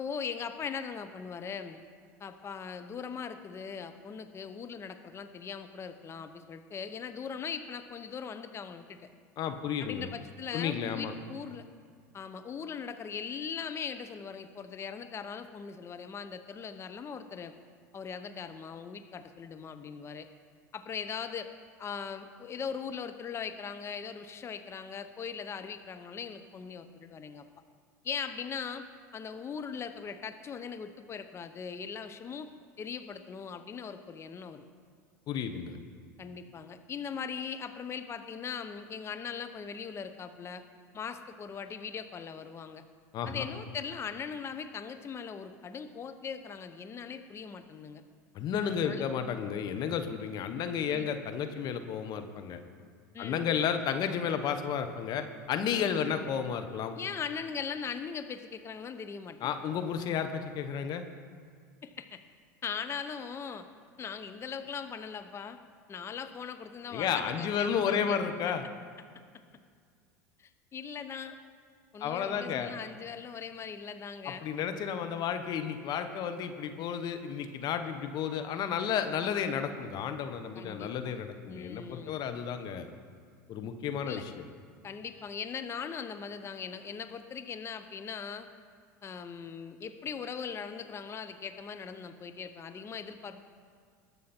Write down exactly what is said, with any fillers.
ஓ! எங்க அப்பா என்ன தெரியுமாங்க பண்ணுவாரு? அப்பா தூரமா இருக்குது பொண்ணுக்கு, ஊர்ல நடக்கிறதெல்லாம் தெரியாம கூட இருக்கலாம் அப்டின்னு சொல்லிட்டு ஏன்னா தூரம்னா, இப்ப நான் கொஞ்சம் தூரம் வந்துட்டேன் அவங்கள விட்டுட்டு. ஆ புரியுதுங்க. அப்டின்ற பட்சத்தில சொன்னீங்களே ஆமா. வீட் ஊர்ல ஆமா. ஊர்ல நடக்கிற எல்லாமே என்கிட்ட சொல்லுவாரு. இப்போ ஒருத்தர் இறந்துட்டாருனாலும் ஃபோன் பண்ணி சொல்லுவாரு. "எம்மா இந்த தெருவுல இருந்தார்லம்மா ஒருத்தரு, அவரு இறந்துட்டாரும்மா, உங்க வீட்டுக்கார்ட்ட சொல்லிடுமா" அப்டின்னுவாரு. அப்புறம் ஏதாவது ஆ ஏதோ ஒரு ஊர்ல ஒரு திருவிழா வைக்கிறாங்க, ஏதோ ஒரு விசேஷம் வைக்கிறாங்க, கோயில்ல ஏதோ அறிவிக்கிறாங்கனாலும் எங்களுக்கு ஃபோன் பண்ணி அவர் சொல்லிடுவாரு எங்க அப்பா. ஏன் அப்டின்னா, அந்த ஊர்ல இருக்கக்கூடிய டச் வந்து எனக்கு விட்டு போயிறக்கூடாது. எல்லா விஷயமும் தெரியப்படுத்தணும் அப்டின்னு அவருக்கு ஒரு எண்ணம் அவருக்கு. புரியுதுங்க. கண்டிப்பாங்க. இந்த மாரி அப்புறமேல் பார்த்தீங்கன்னா, எங்க அண்ணன்லாம் கொஞ்சம் வெளியூர்ல இருக்காப்ல. மாசத்துக்கு ஒரு வாட்டி வீடியோ கால்ல வருவாங்க. அது ஆஹா! என்னவோ தெரியல அண்ணனுங்களாவே தங்கச்சி மேல ஒரு கடும் கோவத்திலேயே இருக்கிறாங்க. அது என்னான்னே புரிய மாட்டேன்துங்க. அண்ணனுங்க அதனால இருக்க மாட்டாங்கங்க. என்னங்க சொல்றீங்க? அண்ணங்க ஏங்க தங்கச்சி மேல கோவமா இருப்பாங்க? அண்ணங்க ம். எல்லாரும் தங்கச்சி மேல பாசமா இருப்பாங்க. அண்ணிகள் வேணா கோவமா இருக்கலாம். ஏன் அண்ணனுங்க எல்லாம் இந்த அண்ணிங்க பேச்ச கேட்கிறாங்கன்னு தான் தெரிய ஆ மாட்டேங்குது. உங்க புருஷன் யார் பேச்ச கேட்குறாங்க? ஆனாலும், நாங்க இந்த அளவுக்குலாம் பண்ணலப்பா. நான்லாம் ஃபோன குடுத்துருந்தா ஏங்க அஞ்சு வாலாட்டிட்டு விரலும் ஒரே மாரி இருக்கா? இல்ல தான். உண்மைய உண்மைய அவ்வளதாங்க. சொல்லணும்னா அஞ்சு விரலும் ஒரே மாரி இல்ல தாங்க. அப்டி நெனச்சு நம்ம அந்த வாழ்க்கை இன்னைக்கு வாழ்க்கை வந்து இப்டி போகுது. இன்னைக்கு நாடு இப்டி போகுது. ஆனா நல்ல நல்லதே நடக்குங்க. ஆண்டவன நம்பினா நல்லதே கண்டிப்பாங்க. நடக்குங்க. என்ன ம். பொறுத்தவர அதுதாங்க ஒரு முக்கியமான இல்ல. விஷயம். கண்டிப்பாங்க. என்ன நானும் அந்த மாதிரி தாங்க. என்ன என்ன பொறுத்தவரைக்கும் என்ன அப்டின்னா, அம் எப்டி உறவுகள் நடந்துக்கிறாங்களோ, அதுக்கு ஏத்த மாரி நடந்து நான் போயிட்டே இருப்பேன். அதிகமா எதிர்பார்ப்பு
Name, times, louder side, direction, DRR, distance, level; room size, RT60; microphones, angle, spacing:
voice 1, 0.0-1.8 2.2-9.0 9.8-11.6 12.1-17.5 17.9-20.3 20.7-21.5 21.8-27.4 28.0-28.8 29.1-32.5 32.8-34.6 36.2-40.6 40.9-42.8 43.3-48.0 48.8-49.0 50.9-51.1 53.1-53.5 55.7-55.9 57.0-59.5 61.8-62.2 62.6-63.7 64.0-65.6 65.9-68.2 68.4-68.5 70.4-71.4 71.9-74.4 80.6-81.1 81.5-82.2 84.1-84.2 84.8-88.5 89.0-93.4, left 6 dB, 30° left, 9 dB, 0.8 m, -40 dB
voice 2, 9.4-10.1 10.5-11.1 35.3-35.8 43.1-43.5 48.3-52.6 53.2-56.9 59.4-61.0 66.9-68.6 72.0-72.7 74.2-82.9 83.5-84.4, left 7 dB, 50° left, 8 dB, 1.2 m, -32 dB
20.5 x 7.1 x 4.4 m, 2.1 s
hypercardioid pair, 90°, 9 cm